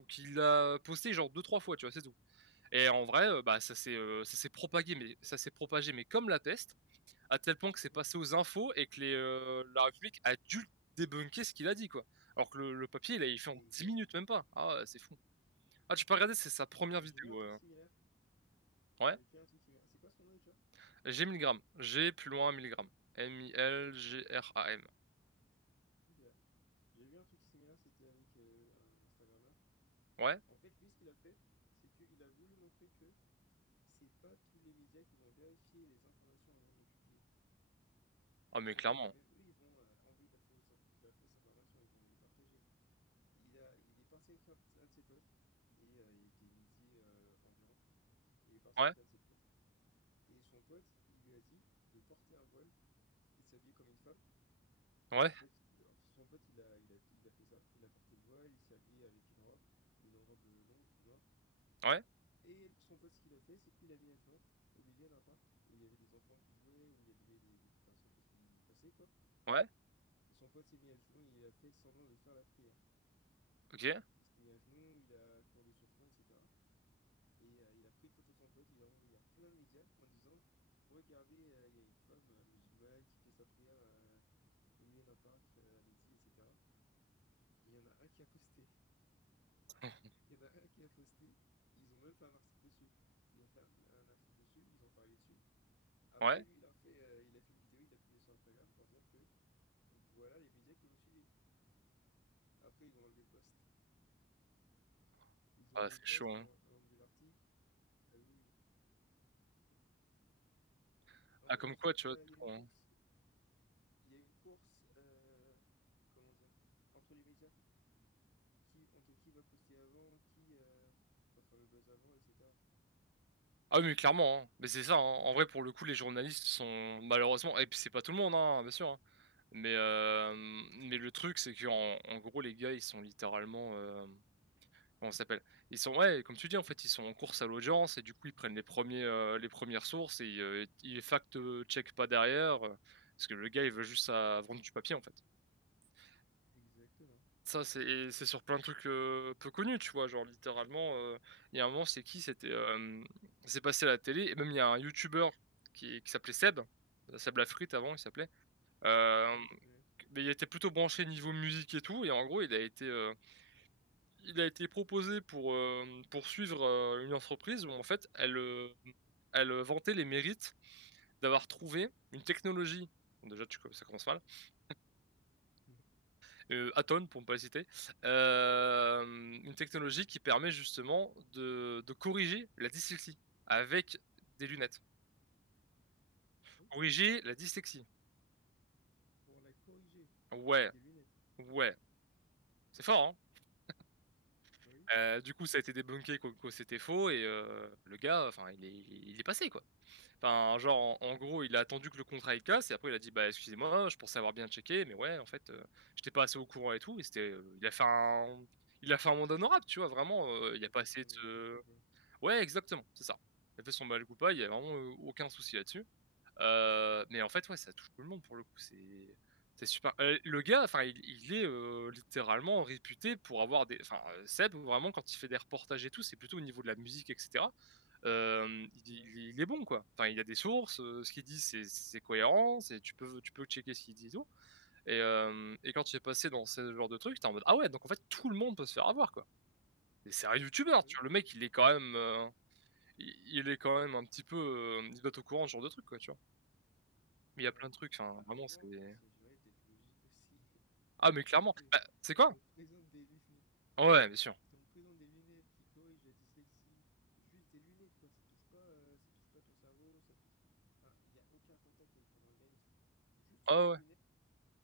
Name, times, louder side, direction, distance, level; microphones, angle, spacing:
voice 1, 0.1-2.1 2.7-6.6 7.3-10.7 11.0-12.0 12.4-15.1 15.9-17.6 19.0-19.2 21.0-22.9 23.2-24.8 30.2-30.4 38.5-39.1 48.8-48.9 55.1-55.4 61.8-62.0 69.5-69.7 73.7-74.0 89.8-90.0 96.2-96.4 105.7-106.4 111.6-112.1 112.4-112.6 123.7-129.0 129.5-134.2 135.0-135.4 135.7-142.8 143.2-145.0 147.5-153.1 153.4-155.3 155.7-156.7 157.1-158.3 158.8-159.5 160.1-163.1 164.2-168.7 169.3-170.9 171.2-172.9 173.2-174.5 176.4-183.1 183.5-184.0 184.4-184.7 186.5-187.8 190.3-190.7 191.5-191.7 192.7-193.1 194.9-199.6 199.9-205.6 206.1-208.5 208.8-211.6 212.2-213.2 213.7-215.8 216.4-219.1 219.6-227.5 228.0-234.2 234.9-239.1 240.1-242.3 243.0-246.2 247.4-247.7 248.0-248.9 251.0-252.3 253.8-254.4 263.5-263.8, right 4 dB, 75° right, 1.2 m, -35 dB
voice 2, 13.5-14.0 17.0-17.9 19.1-20.6 26.1-26.4 26.9-29.6 30.5-31.4 31.7-33.2 33.9-37.2 38.7-42.6 43.3-45.2 45.7-47.8 48.5-49.1 50.3-52.7 53.4-54.2 55.2-59.6 60.0-61.2 62.4-64.4 64.7-65.4 65.7-69.1 70.3-72.8 74.2-76.5 77.4-80.4 80.9-84.3 84.8-86.6 87.6-88.8 90.3-91.4 91.8-92.9 93.3-95.4 96.1-99.3 99.9-101.3 102.6-103.5 105.6-107.4 108.1-108.5 111.4-112.9 114.0-115.7 116.1-116.5 116.9-117.5 118.6-121.0 121.4-122.6 146.5-147.3 159.3-159.8 175.7-175.8 186.6-186.9 189.3-190.1 190.5-191.1 194.6-194.9 195.5-195.6 210.5-211.8 228.9-229.1 240.8-241.0 247.5-247.7 248.1-250.6 251.6-251.7 252.3-253.5 254.5-256.8 257.2-260.4 260.8-262.6 263.2-263.9, left 1 dB, 90° left, 7.5 m, -66 dB
head